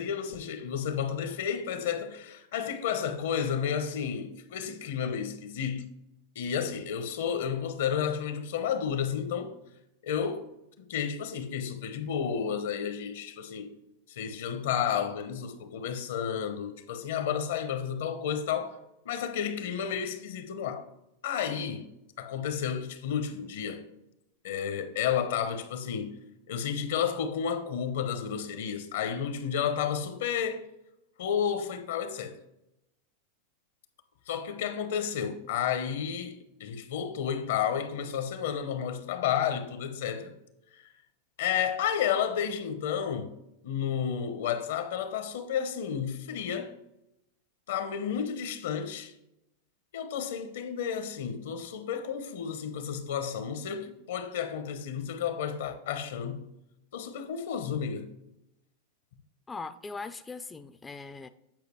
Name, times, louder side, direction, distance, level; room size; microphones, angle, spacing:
voice 1, 0.0-5.9 6.3-9.6 10.0-10.4 10.8-13.7 14.1-18.8 19.0-20.9 21.2-21.9 22.2-23.8 24.4-26.2 26.5-30.6 31.2-32.4 34.3-40.3 40.7-40.9 41.4-43.3 43.6-46.7 47.7-49.1 49.9-56.4 56.9-58.1, left 8 dB, 75° left, 0.9 m, -31 dB
voice 2, 59.5-61.3, left 4 dB, 15° left, 0.4 m, -40 dB
9.0 x 4.9 x 3.2 m
hypercardioid pair, 115°, 0 cm